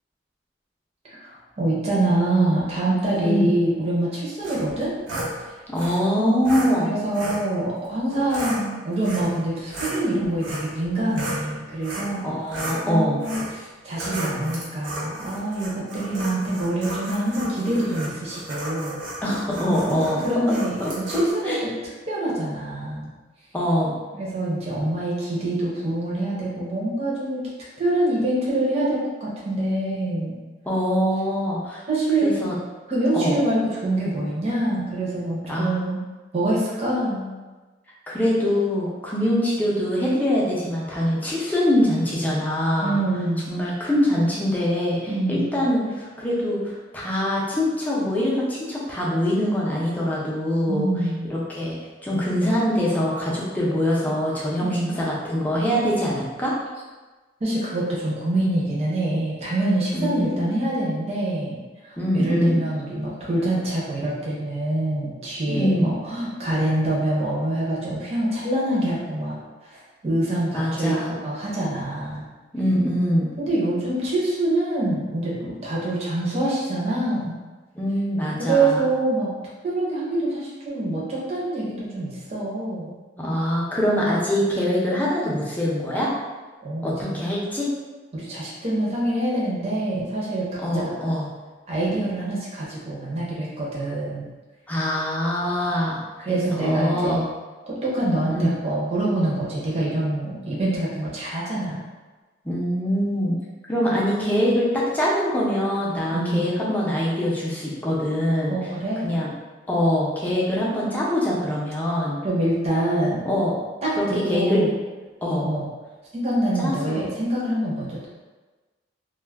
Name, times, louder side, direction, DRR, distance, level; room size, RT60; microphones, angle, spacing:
voice 1, 1.6-4.9 6.2-6.4 6.8-12.5 12.8-19.0 19.9-21.7 22.1-23.1 24.1-27.4 27.8-30.4 31.9-32.3 32.9-36.0 36.3-37.3 42.8-43.6 45.1-45.5 50.7-51.3 54.6-55.0 57.4-69.4 69.7-72.2 73.4-77.4 78.4-79.3 79.6-82.9 86.6-87.2 88.1-91.0 91.7-94.3 96.2-97.3 97.7-101.8 106.1-106.5 108.5-109.0 112.2-113.2 113.8-114.7 115.4-115.7 116.1-118.1, right 1 dB, 35° right, -6 dB, 0.6 m, -25 dB
sound 1, 4.4-5.3 5.7-6.0 6.4-6.7 7.1-7.4 8.1-8.6 9.0-9.4 9.7-11.4 11.8-12.1 12.5-12.8 13.2-13.5 13.9-21.3, right 1 dB, 90° right, 0.8 m, -34 dB
voice 2, 5.7-6.9 12.2-13.2 19.2-20.3 20.8-21.6 23.5-23.9 30.6-31.8 32.2-32.5 33.1-33.3 35.5-35.7 38.1-43.0 43.5-50.9 51.3-51.8 52.0-56.5 59.9-60.5 62.0-62.6 65.5-65.9 70.5-71.1 72.5-73.3 77.7-78.8 83.2-86.1 86.8-87.7 90.6-91.3 94.7-96.0 96.3-97.2 98.3-98.5 102.4-103.3 103.6-108.5 109.0-109.3 109.7-112.2 113.2-113.6 114.0-114.6 115.2-115.5 116.6-117.0, equal, 10° left, -6 dB, 0.5 m, -23 dB
2.2 x 2.1 x 3.3 m, 1.3 s
head